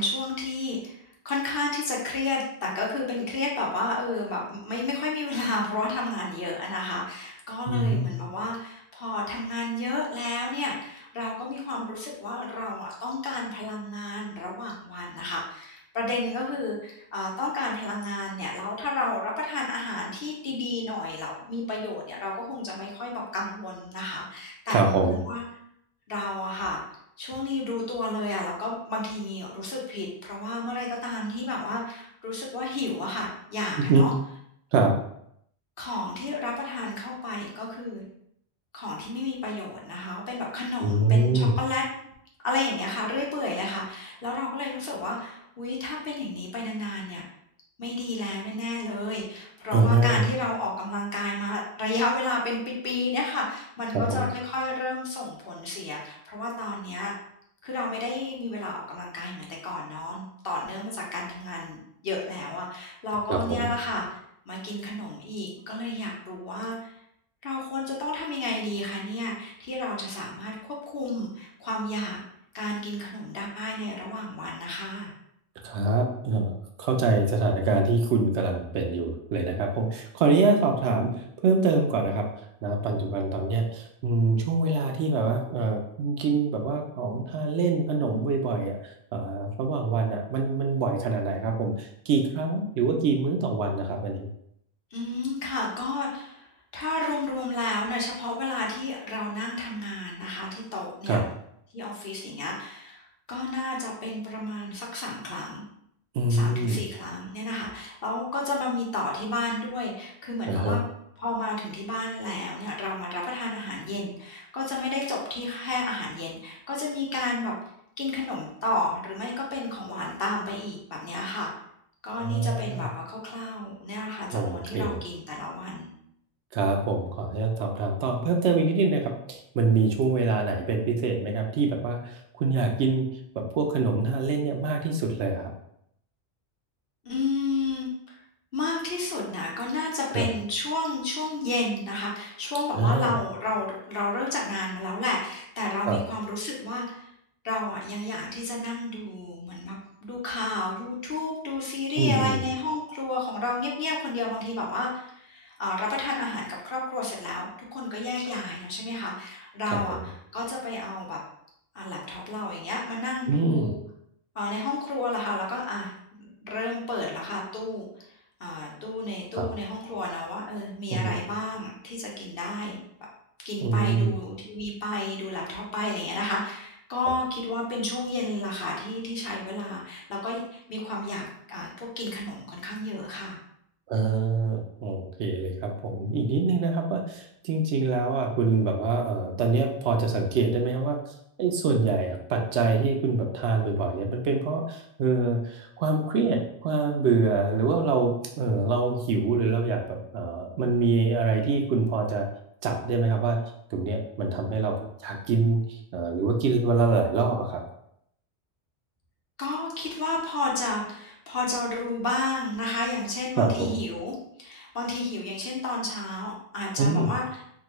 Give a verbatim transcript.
ช่วงที่ค่อนข้างที่จะเครียด แต่ก็คือเป็นเครียดแบบว่า เออ แบบไม่ ไม่ค่อยมีเวลา เพราะว่าทำงานเยอะอะนะคะ ก็อือฮเลยเหมืึ อนแบบว่า พอทำงานเยอะแล้วเนี่ย เราก็มีความรู้สึกว่า เราอะต้องการพลังงานระหว่างวันน่ะค่ะ ประเด็นก็คือ อ่า ต้องการพลังงานเนี่ย แล้วถ้าเรารับประทานอาหารที่ดี ๆ หน่อย แล้วมีประโยชน์เนี่ย เราก็คงจะไม่ค่อยแบบกังวลนะคะ แต่ครับเผอิญว่า ม เราอะค่ะ ช่วงนี้รู้ตัวเลยอะ แล้วก็บางทีมีรู้สึกผิด เพราะว่าเมื่อไรก็ตามที่แบบว่ารู้สึกว่าหิวอะค่ะ อยากออือะฮเึ นาะ ครับ ของที่รับประทานเข้าไป ก็คือของที่ไม่มีประโยชน์นะคะ เป็นแบบขนอืม เป็นช็อกโกม แลต อะไรอย่างเงี้ยค่ะ เรื่อยเปื่อยเลยค่ะ แล้วเราก็เลยรู้สึกว่า อุ๊ย ถ้าเป็นอย่างนี้ไปนาน ๆ เนี่ย ไม่ดีแล้วแน่ ๆ เลย เพราอะว่าการที่า เราออกกำลังกายมาระยะเวลาเป็นปี ๆ เนี่ยค่ะ มันก็จะครับผม ค่อย ๆ เริ่มส่งผลเสีย เพราะว่าตอนเนี้ย คือเราไม่ได้มีเวลาออกกำลังกายเหมือนแต่ก่อนเนาะ ต่อเนื่องมาจากการทำงานเยอะแล้วอะ เรากค็รับผม เนี่ยแหละค่ะ มากินขนมอีก ก็เลยอยากรู้ว่า เราควรจะต้องทำยังไงดีคะเนี่ย ที่เราจะสามารถควบคุมความอยากการกินขนมได้ในระหว่างวันน่ะค่ะ? ครับ เอ่อ เข้าใจสถานการณ์ที่คุณกำลังเป็นอยู่เลยนะครับผม ขออนุญาตสอบถามเพิ่มเติมก่อนนะครับ ณ ปัจจุบันตอนเนี้ย อืม ช่วงเวลาที่แบบว่า เอ่อ คุณกินแบบว่าของทานเล่น ขนมบ่อย ๆ อะ อ่า ระหว่างวันน่ะ มัน มันบ่อยขนาดไหนครับผม กี่ครั้ง หรือว่ากี่มื้อต่อวันน่ะครับอันนี้? อืม ค่ะ ก็ถ้ารวม ๆ แล้วเนี่ย เฉพาะเวลาที่เรานั่งทำงานนะคะที่โต๊ะเนคี่ย รับ ที่ออฟฟิศ อย่างเงี้ย ก็น่าจะเป็นประมาณสัก สาม ครั้ง อืสามถึงสี่ ม ครั้งเนี่ยนะคะ แล้วก็จะมามีต่อที่บ้านด้วย คือเหมืออนกับฮว่า ะ พอมาถึงที่บ้านแล้วเนี่ย เรามารับประทานอาหารเย็น ก็จะไม่ได้จบที่แค่อาหารเย็น ก็จะมีการแบบกินขนมต่อ หรือไม่ก็เป็นของหวานตามไปอีก แบบเนี้ยค่ะ ก็อ๋นี่จะเป็นแบอ บว่าคร่าว ๆ เนี่ยค่ะ โอจำนวนเค ที่เรากินแต่ละวัน ครับผม ขออนุญาตสอบถามต่อเพิ่มเติมอีกนิดหนึ่งนะครับ มันมีช่วงเวลาไหนเป็นพิเศษไหมครับ ที่แบบว่าคุณอยากกินแบบพวกขนมทานเล่นเนี่ยมากที่สุดเลยอะครับ? อืม มากที่สุดน่ะ ก็น่าจะเปคร็ับ นช่วง ช่วงเย็นนะคะ ช่วงแบอบว่าเรา า เรา เราเลิกจากงานมาแล้วแหละ แต่เรามครับ ีความรู้สึกว่า เราอะยังอยากที่จะนั่งดู เหมือนแบบดูข่าวยูทูบ ดูซีรอีืส์อะไรในม ห้องครัวของเราเงียบ ๆ คนเดียว บางทีแบบว่า อ่า รับประทานอาหารกับครอบครัวเสร็จแล้ว ทุกคนก็แยกย้ายแล้ว ใช่ไหมคะ เรคราอะรับผม ก็จะไปเอาแบบ อ่า แล็ปท็อปเรา อย่างเงี้ย มานั่งอืดู ม อ่า ในห้องครัวแหละค่ะ แล้วก็ อ่า เริ่มเปิดแล้วค่ะตู้ อ่า ตู้ใน ตคู้รับ ในห้องครัวเนาะว่า เออ มีอะอือฮไรึ บ้างที่จะกินได้ แบบกินอืไป ดูม ทีวีไป ดูแล็ปท็อปไป อะไรอย่างเงี้ยนะคะ ก็ครับ คิดว่าเป็นช่วงเย็นแหละค่ะที่ ที่ใช้เวลา แล้วก็มีความอยาก อ่า พวกกินขนมค่อนข้างเยอะค่ะ อา โอเคเลยครับผม อีกนิดหนึ่งนะครับว่า จริง ๆ แล้วอะคุณแบบว่า เอ่อ ตอนเนี้ยพอจะสังเกตได้ไหมครับว่า ไอ้ส่วนใหญ่อะปัจจัยที่คุณแบบทานบ่อย ๆ เนี่ย มันเป็นเพราะ เอ่อ ความเครียด ความเบื่อ หรือว่าเรา เอ่อ เราหิว หรือเราอยากแบบ เอ่อ มันมีอะไรที่คุณพอจะจับได้ไหมครับว่า ตรงเนี้ยมันทำให้เราแบบอยากกิน เอ่อ หรือว่ากินวันละหลายรอบอะครับ? ก็คิดว่าพอจะ พอจะรู้บ้างนะคะ อย่างเช่น บครัางบผม ทีหิว บางทีหิว อย่างเช่น ตอนเช้าอาจอจืะแบบว่ม า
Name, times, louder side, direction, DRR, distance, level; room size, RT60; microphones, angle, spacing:
voice 1, 0.0-25.4 26.1-26.8 27.2-34.1 35.8-38.0 38.7-41.8 42.4-47.2 47.8-57.1 57.6-61.8 62.0-64.1 64.5-66.9 67.4-72.2 72.5-75.1 94.9-96.4 96.7-101.3 101.7-103.0 103.3-105.7 106.3-110.8 111.2-117.5 118.0-121.5 122.0-125.9 137.0-138.1 138.5-147.1 147.4-149.8 150.0-161.2 161.7-163.8 164.3-165.9 166.2-167.9 168.4-172.8 173.4-183.4 209.4-217.4, left 2 dB, 60° left, -2 dB, 0.9 m, -31 dB
voice 2, 7.7-8.1 24.7-25.2 33.8-34.1 34.7-34.9 40.8-41.6 49.7-50.2 53.9-54.2 63.3-63.7 75.6-76.5 76.8-81.1 81.4-82.3 82.6-88.8 89.1-94.3 101.1-101.2 106.1-106.8 110.5-110.8 122.1-122.8 124.3-125.0 126.5-133.1 133.4-135.5 140.1-140.3 142.8-143.1 145.9-146.0 152.0-152.4 159.9-160.0 163.3-163.7 169.3-169.5 170.9-171.2 173.6-174.1 183.9-191.0 191.4-202.3 202.6-203.4 203.7-204.7 205.0-207.6 213.4-213.8 216.8-217.1, right 3 dB, 90° right, 3 dB, 0.9 m, -25 dB
3.6 x 2.2 x 3.0 m, 0.72 s
omnidirectional pair, 1.1 m